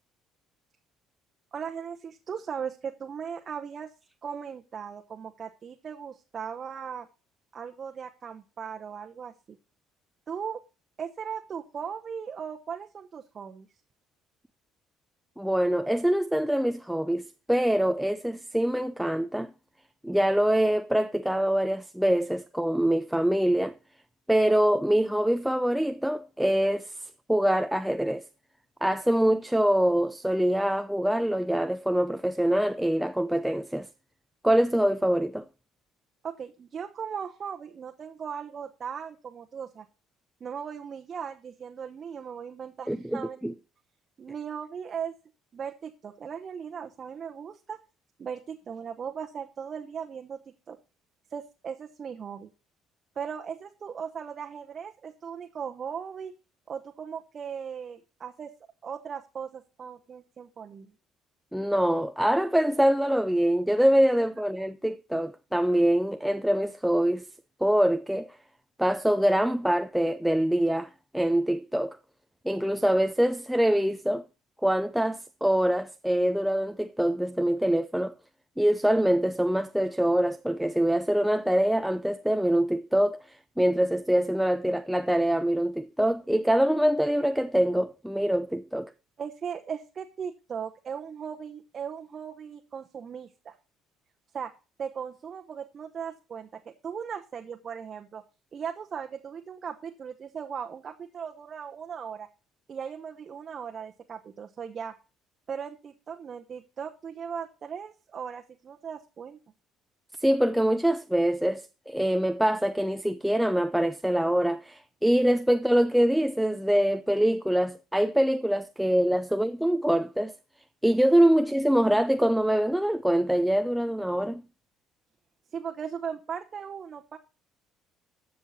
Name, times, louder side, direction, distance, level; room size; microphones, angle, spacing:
voice 1, 1.5-3.9 4.2-7.1 7.5-9.6 10.3-10.6 11.0-13.7 36.2-39.8 40.4-43.4 44.2-45.1 45.5-47.8 48.2-50.4 50.7-50.8 51.3-52.5 53.2-56.3 56.7-58.5 58.8-60.9 89.2-93.5 94.3-94.5 94.8-98.2 98.5-102.3 102.7-104.9 105.5-109.4 125.5-127.2, right 7 dB, 45° right, 0.9 m, -38 dB
voice 2, 15.4-19.5 20.0-23.7 24.3-28.2 28.8-33.9 34.4-35.4 42.9-43.5 61.5-67.3 67.6-68.3 68.8-72.0 72.4-74.2 74.6-78.1 78.6-88.9 110.2-120.3 120.8-124.4, right 1 dB, 5° right, 0.5 m, -24 dB
14.5 x 5.5 x 4.2 m
hypercardioid pair, 65°, 0 cm